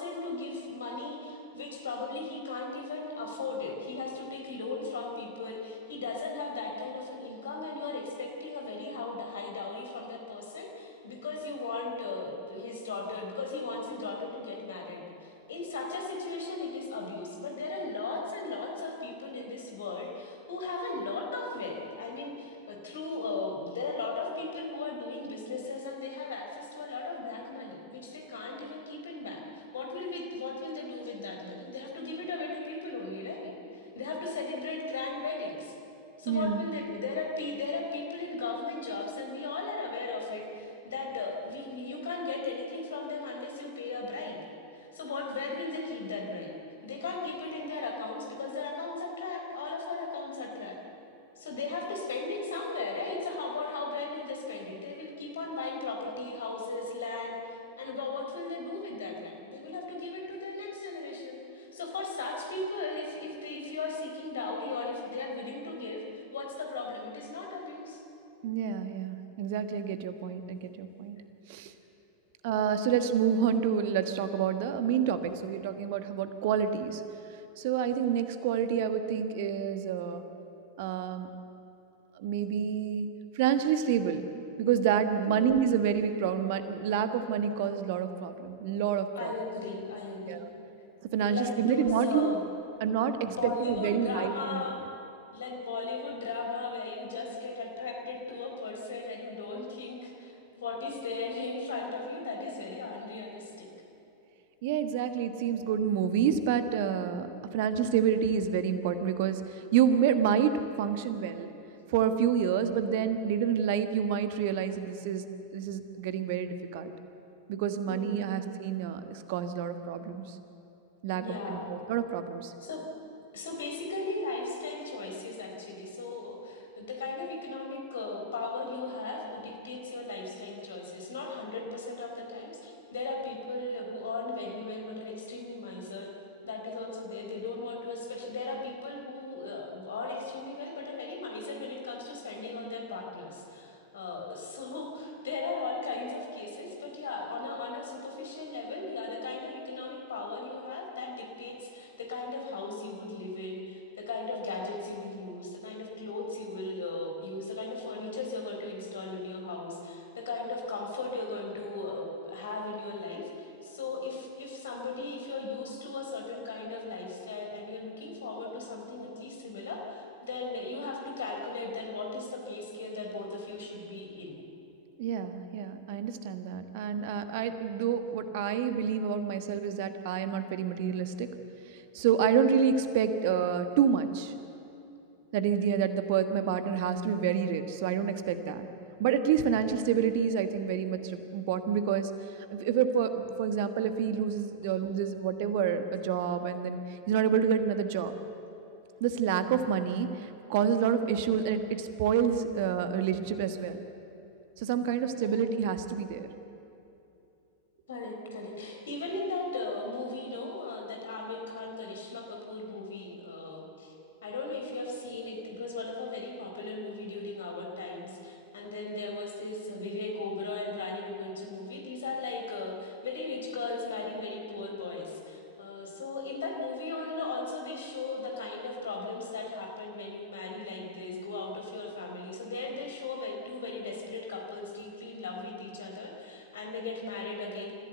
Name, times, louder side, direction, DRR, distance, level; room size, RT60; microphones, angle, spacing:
voice 1, 0.0-35.7 36.2-44.4 44.7-46.6 46.8-50.8 51.4-68.0 85.2-85.7 89.1-90.5 91.3-92.4 93.2-94.8 95.3-103.7 117.9-118.4 121.1-121.7 122.6-122.9 123.3-136.1 136.4-174.4 194.6-194.7 205.1-205.6 207.9-213.9 214.2-237.7, left 3 dB, 65° left, 2 dB, 4.2 m, -37 dB
voice 2, 36.2-36.7 68.4-71.2 71.5-71.7 72.4-77.0 77.6-80.2 80.8-81.3 82.1-83.1 83.3-84.2 84.6-89.3 90.3-90.5 91.1-92.3 92.8-94.6 104.6-107.3 107.5-111.5 111.9-115.2 115.5-116.9 117.5-120.4 121.0-122.5 175.0-181.3 181.7-184.3 185.3-188.7 189.0-192.1 192.5-198.1 199.0-203.9 204.6-206.3, right 8 dB, 50° right, 10 dB, 1.4 m, -28 dB
29.0 x 15.0 x 8.1 m, 2.8 s
figure-of-eight pair, 90°, 0 cm